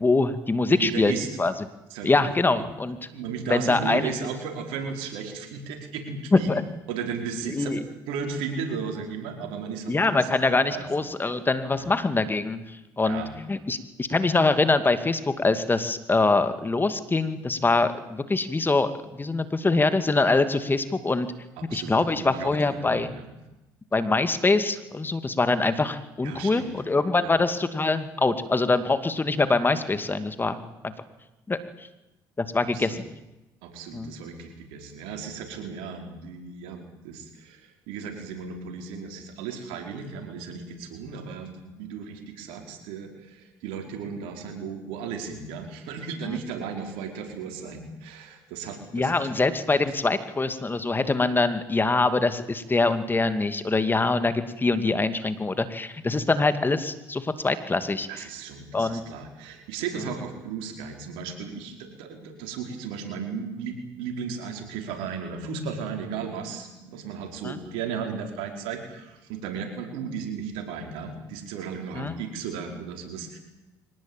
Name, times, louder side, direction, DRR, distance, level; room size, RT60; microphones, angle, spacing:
voice 1, 0.0-1.1 1.4-1.5 2.0-3.0 3.5-4.1 6.3-6.6 7.5-7.8 9.9-13.2 13.5-18.9 19.2-21.3 21.7-23.1 23.9-30.9 31.5-31.6 32.4-33.0 33.9-34.1 46.2-46.4 48.9-58.3 58.7-59.0 67.4-67.6 71.9-72.2, left 3 dB, 25° left, 11 dB, 2.4 m, -24 dB
voice 2, 0.7-1.3 1.9-2.6 3.1-6.5 6.9-7.8 8.1-10.3 10.7-10.8 11.7-11.9 13.0-13.3 21.6-23.2 26.2-26.7 27.2-27.3 32.7-33.0 33.6-49.4 58.1-73.4, right 6 dB, 85° right, 4 dB, 5.2 m, -35 dB
24.0 x 19.0 x 9.2 m, 0.98 s
supercardioid pair, 70°, 9 cm